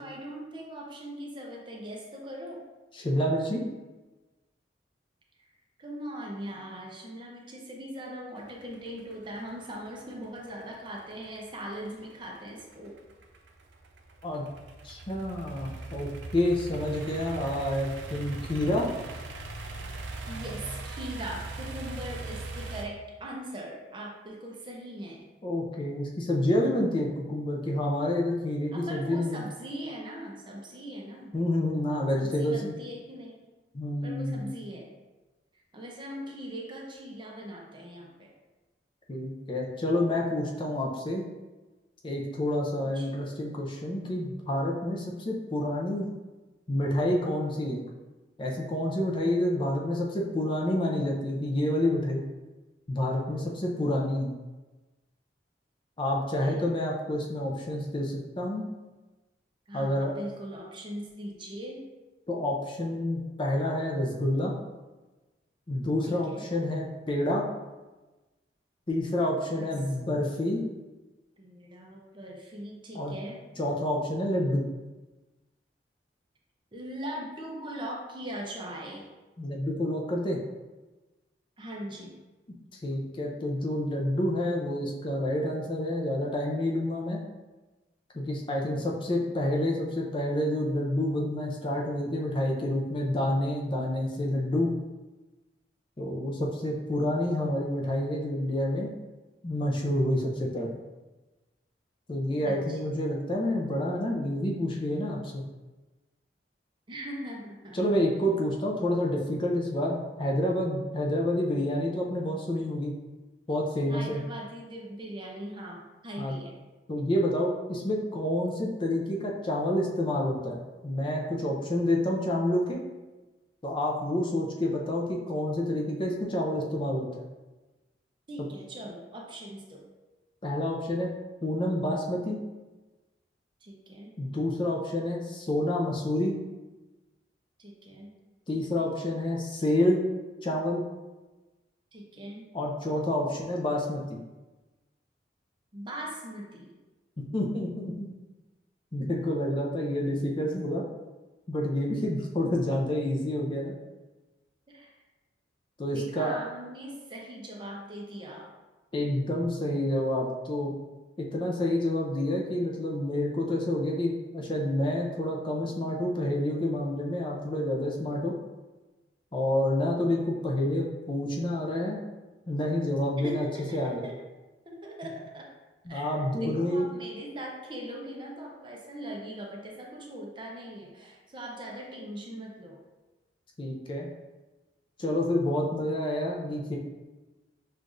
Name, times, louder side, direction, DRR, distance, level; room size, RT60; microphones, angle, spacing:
voice 1, 0.0-2.6 5.8-13.0 20.3-25.2 28.7-31.3 32.1-33.4 34.0-34.9 35.7-38.3 42.8-43.1 56.4-56.7 59.7-61.8 66.1-66.4 69.5-69.7 70.1-70.2 71.4-73.4 76.7-79.1 81.6-82.1 102.4-102.8 106.9-107.8 113.9-116.5 128.3-129.8 133.6-134.1 137.6-138.1 141.9-142.5 145.7-146.8 154.7-154.9 155.9-158.5 173.1-174.2 174.7-175.5 175.9-182.8, equal, 25° right, -1 dB, 0.6 m, -40 dB
voice 2, 2.9-3.6 14.2-14.4 14.8-18.9 25.4-29.4 31.3-32.7 33.7-34.5 39.1-41.2 42.0-46.1 46.7-47.8 48.4-52.2 52.9-54.3 56.0-58.7 59.7-60.2 62.3-64.5 65.7-67.5 68.9-70.6 72.9-73.1 73.6-74.7 79.4-80.4 82.7-87.2 88.1-94.8 96.0-98.9 99.4-100.8 102.1-105.4 107.7-112.9 113.5-114.2 116.2-116.4 116.9-122.8 123.6-127.2 130.4-131.1 131.4-132.4 134.2-136.4 138.5-140.0 140.4-140.9 142.5-144.2 147.2-148.1 148.9-150.8 151.5-153.8 155.8-156.4 158.9-160.7 161.2-168.4 169.3-172.0 172.5-173.5 173.7-174.1 175.9-176.9 183.6-184.1 185.0-186.8, left 1 dB, 30° left, -1 dB, 0.4 m, -28 dB
sound 1, 8.4-22.9, right 2 dB, 80° right, 0.5 m, -40 dB
6.4 x 2.4 x 2.5 m, 1.2 s
head